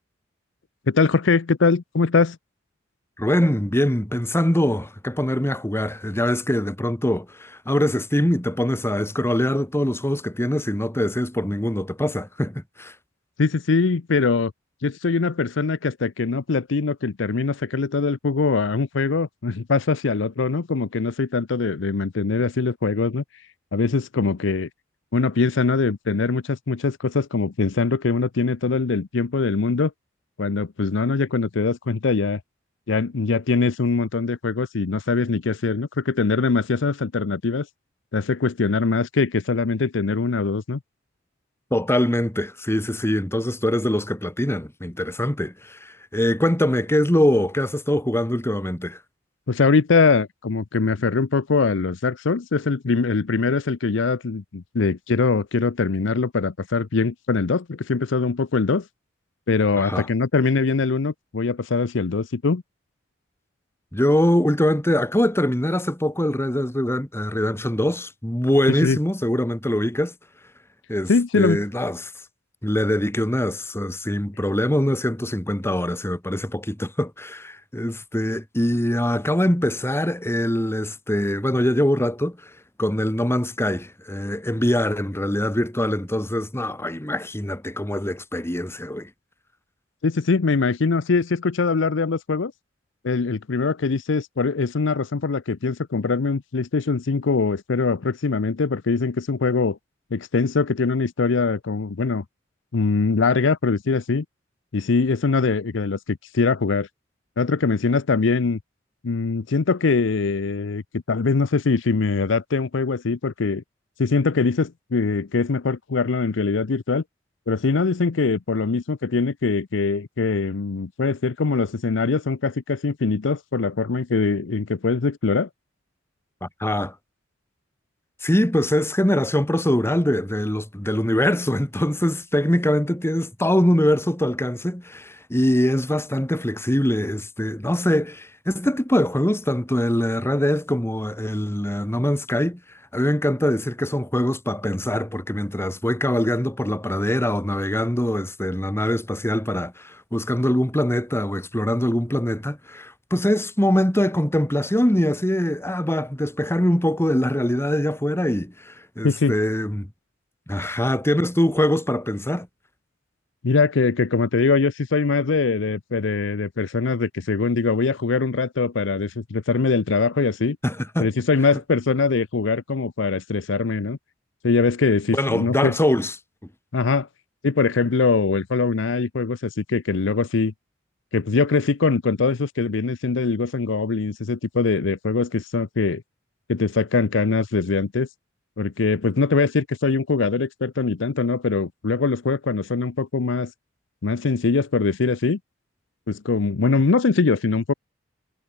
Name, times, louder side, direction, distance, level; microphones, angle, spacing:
voice 1, 0.9-2.4 13.4-14.5 14.8-23.2 23.7-24.7 25.1-29.9 30.4-32.4 32.9-37.7 38.1-40.8 49.5-58.8 59.5-62.6 68.8-69.0 71.1-71.6 90.0-92.5 93.0-99.8 100.1-102.2 102.7-104.2 104.7-106.9 107.4-108.6 109.0-113.6 114.0-117.0 117.5-125.5 159.0-159.3 163.4-170.6 171.0-174.0 174.4-175.7 176.7-177.1 177.4-180.5 181.1-186.0 186.5-188.1 188.6-193.5 194.0-195.4 196.1-197.7, left 4 dB, 70° left, 0.6 m, -22 dB
voice 2, 3.2-12.9 41.7-49.0 59.8-60.1 63.9-70.1 70.9-72.1 72.6-82.5 82.8-89.1 126.4-127.0 128.2-142.6 142.9-159.9 160.5-162.5 170.6-171.1 175.1-176.2, left 1 dB, 15° left, 2.0 m, -23 dB
head